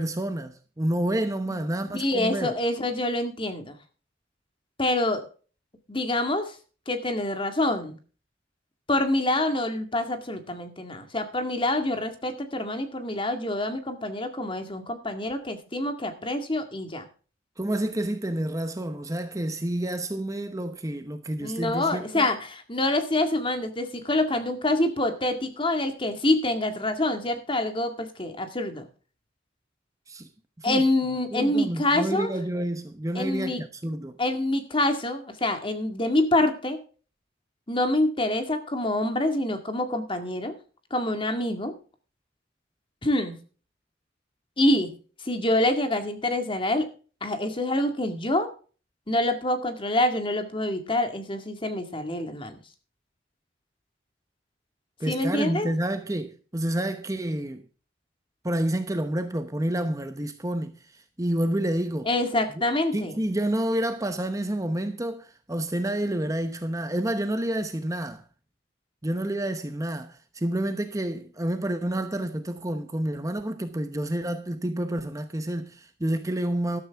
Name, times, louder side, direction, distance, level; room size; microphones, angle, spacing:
voice 1, 0.0-2.5 17.6-22.3 30.1-30.3 30.6-30.8 31.3-34.2 55.0-57.6 58.4-62.1 62.5-62.6 62.9-68.2 69.0-76.8, right 1 dB, 15° right, 0.9 m, -29 dB
voice 2, 1.9-3.7 4.8-5.3 5.9-6.6 6.9-8.0 8.9-17.0 21.4-28.9 30.6-32.3 33.2-33.6 34.2-36.8 37.7-40.5 40.9-41.7 43.0-43.4 44.6-44.9 45.3-46.9 47.2-48.5 49.1-52.6 55.1-55.7 62.1-63.1, left 1 dB, 25° left, 2.0 m, -26 dB
13.0 x 12.5 x 3.5 m
head